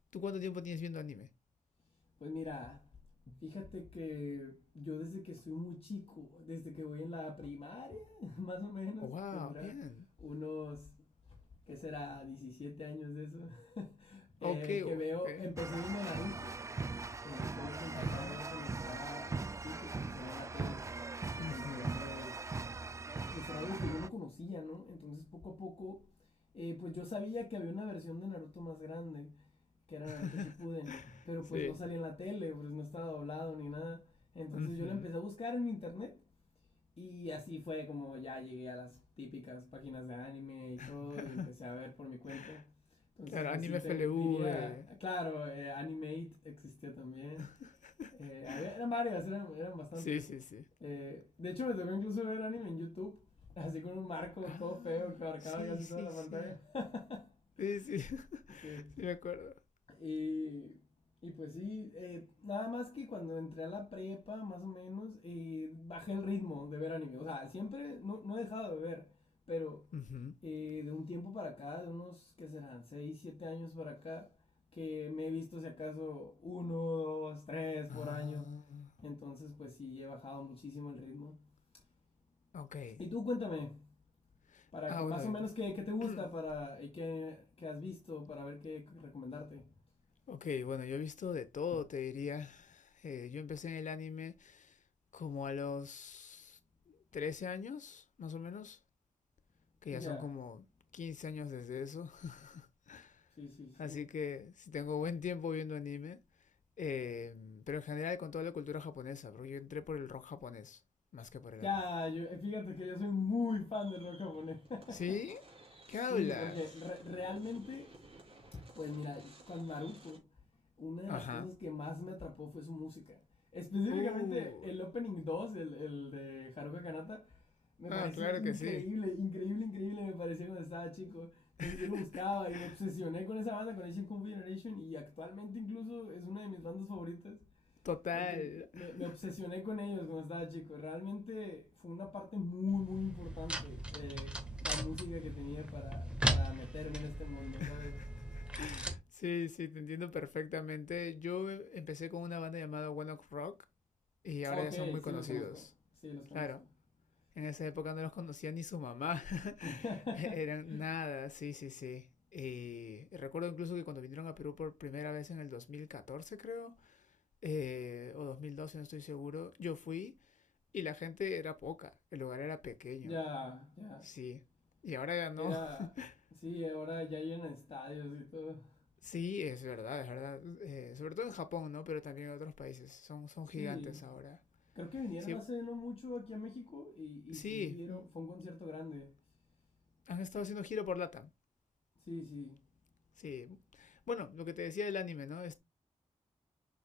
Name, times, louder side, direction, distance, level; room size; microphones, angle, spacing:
voice 1, 0.1-1.3 9.0-10.1 14.4-15.5 17.9-18.4 21.4-21.9 30.0-30.6 30.9-31.2 31.5-31.7 34.5-35.1 40.8-41.5 42.3-42.6 43.3-44.9 47.4-48.1 48.5-48.7 50.0-50.6 54.4-55.1 55.6-56.5 57.6-59.5 69.9-70.4 77.9-78.9 82.5-83.0 84.5-85.4 86.0-86.2 90.3-94.7 95.1-96.6 96.9-98.8 99.8-100.6 100.9-103.2 103.8-106.2 106.8-110.8 111.1-111.7 114.9-115.4 115.9-116.6 121.1-121.5 123.9-124.8 127.9-128.8 131.6-132.0 132.5-132.7 137.8-139.1 147.6-148.1 148.3-153.6 154.2-155.7 156.3-156.6 157.4-167.0 167.4-170.2 170.7-173.2 174.0-174.4 174.8-176.1 179.0-184.4 185.2-185.4 187.3-188.0 190.1-191.3 193.2-195.6, left 6 dB, 80° left, 0.8 m, -41 dB
voice 2, 2.2-2.8 3.3-9.7 10.2-10.9 11.7-16.7 17.2-20.9 21.5-22.4 23.3-26.0 26.5-29.4 29.9-34.1 34.3-36.2 37.0-42.7 43.2-44.7 45.0-47.5 48.2-50.2 50.8-53.2 53.6-57.3 58.6-58.9 59.9-60.8 61.2-69.1 69.5-69.9 70.4-74.3 74.7-78.6 79.0-81.4 83.0-83.9 84.7-89.6 99.9-100.3 103.4-104.0 111.6-115.2 116.1-118.0 118.5-120.2 120.8-123.2 123.5-127.4 127.8-137.4 138.1-147.9 154.5-155.6 156.0-156.5 159.6-160.4 160.7-160.9 173.0-174.1 175.4-175.9 176.4-178.7 183.6-184.0 184.7-189.1 192.1-192.6, left 3 dB, 50° left, 1.7 m, -42 dB
carnival parade cologne drums and pipes, 15.6-24.1, right 3 dB, 25° right, 0.3 m, -40 dB
Firework Show (Short), 113.7-120.2, right 2 dB, 50° right, 3.5 m, -58 dB
sound 1, 142.7-149.0, right 1 dB, 10° right, 1.4 m, -38 dB
7.0 x 6.3 x 2.2 m
wide cardioid pair, 80°, 13 cm